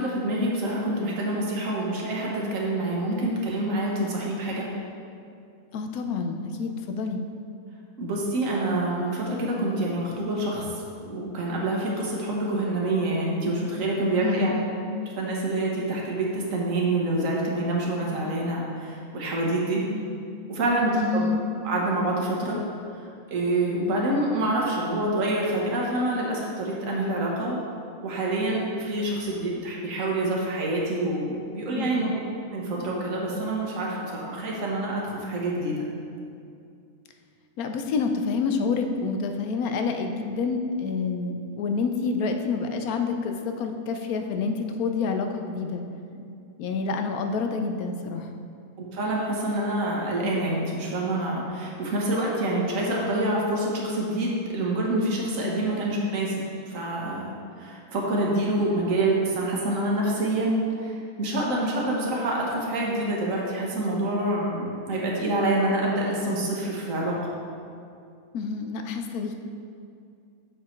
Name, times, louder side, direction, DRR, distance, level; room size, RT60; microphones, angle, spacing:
voice 1, 0.0-4.7 8.0-14.5 15.1-19.8 20.5-21.2 21.6-22.6 23.3-27.6 28.0-32.1 32.5-35.8 48.8-56.4 56.7-67.3, right 1 dB, 65° right, -3 dB, 1.6 m, -27 dB
voice 2, 5.7-7.2 14.2-14.8 19.9-20.1 21.0-21.4 31.8-32.1 37.6-45.8 46.6-48.2 55.4-55.6 68.3-69.3, left 4 dB, 80° left, 5 dB, 1.2 m, -28 dB
7.0 x 6.7 x 4.5 m, 2.5 s
omnidirectional pair, 1.5 m